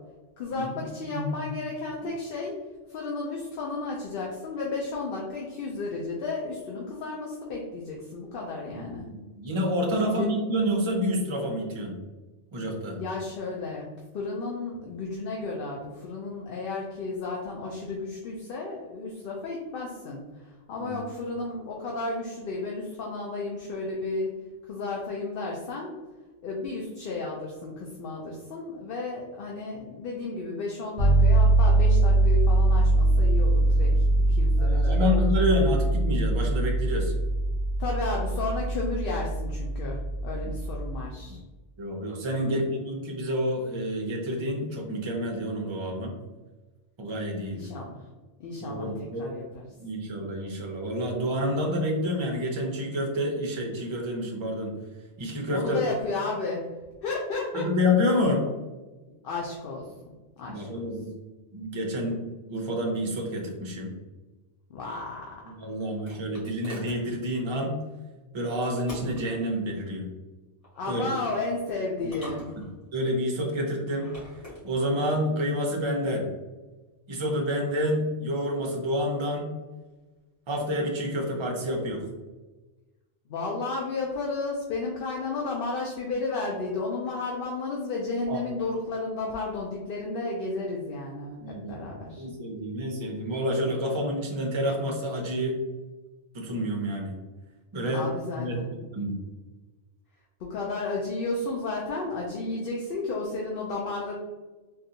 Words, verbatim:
Kızartmak için yapman gereken tek şey fırının üst fanını açacaksın ve beş on dakika iki yüz derecede üstünün kızarmasını bekleyeceksin. Bu kadar yani. Yine orta rafa mı itiyorsun yoksa bir üst rafa mı itiyorsun ocakta? Ya şöyle, fırının gücüne göre abi. Fırının eğer ki zaten aşırı güçlüyse üst rafa itmezsin. Ama yok fırınım o kadar güçlü değil, ben üst fanı alayım şöyle bir kızartayım dersen bir üst şey alırsın, kısmı alırsın ve hani dediğim gibi beş on dakikayı hatta beş dakikayı falan aşmasa iyi olur direkt iki yüz derece. Hemen kızarıyor, atıp gitmeyeceğiz, başında bekleyeceğiz. Tabii abi, sonra kömür yersin çünkü öyle bir sorun var. Yok yok, senin dünkü bize o e, getirdiğin çok mükemmeldi, onun kıvamı. O gayet iyiydi. İnşallah. İnşallah tekrar yaparız. İnşallah inşallah. Vallahi Doğan'ımdan da bekliyorum yani. Geçen çiğ köfte, şey çiğ köfte demişim pardon. İçli köfte. Onu da yapıyor abi. Onu da yapıyor mu? Aşk olsun. Aşk olsun. Geçen Urfa'dan bir isot getirtmişim. Vay. Allah'ım şöyle diline değdirdiğin an böyle ağzının içinde cehennem beliriyor. Ama o en sevdiğim. Öyle bir isot getirttim. O zaman kıyması benden. İsotu benden, yoğurması Doğan'dan. Haftaya bir çiğ köfte partisi yapıyor. Vallahi abi yaparız. Benim kaynana da Maraş biberi verdiydi. Onunla harmanlarız ve cehennemin doruklarında, pardon diplerinde gezeriz yani hep beraber. En sevdiğim, en sevdiğim. Vallahi şöyle kafamın içinden ter akmazsa acıyı tutunmuyorum yani. Böyle abi zaten. Bu kadar acı yiyorsun zaten. Acı yiyeceksin ki o senin o damarların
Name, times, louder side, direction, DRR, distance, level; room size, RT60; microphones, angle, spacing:
voice 1, 0.4-2.6 2.9-9.1 10.1-10.2 13.0-13.9 14.1-24.3 24.7-25.9 26.4-33.9 34.3-35.2 37.8-41.4 42.4-42.6 47.5-48.0 48.4-48.9 49.2-49.7 55.5-56.6 57.0-57.7 58.2-58.3 59.2-59.9 60.4-60.7 64.7-65.4 70.8-72.5 83.3-92.3 97.9-98.6 100.4-104.1, left 3 dB, 60° left, -2 dB, 0.6 m, -33 dB
voice 2, 1.1-1.6 8.7-12.0 12.5-13.0 20.8-21.0 34.6-37.1 41.8-46.1 47.0-47.7 48.6-49.3 49.8-54.7 55.2-55.8 57.5-58.4 60.5-61.1 61.5-62.2 62.5-63.9 65.5-67.8 68.3-70.1 70.8-71.3 72.0-72.1 72.9-74.1 74.6-76.3 77.1-79.5 80.5-82.0 88.3-88.4 91.4-95.6 96.3-97.2 97.7-98.1 98.3-98.7 98.9-99.2, equal, 35° right, 1 dB, 0.5 m, -28 dB
sound 1, 31.0-41.1, right 2 dB, 5° left, 1.0 m, -22 dB
sound 2, 65.3-67.0 68.5-69.3 70.6-71.1 72.0-73.0 73.9-74.6, left 1 dB, 30° left, 1.5 m, -45 dB
3.7 x 2.4 x 2.7 m, 1.2 s
omnidirectional pair, 1.2 m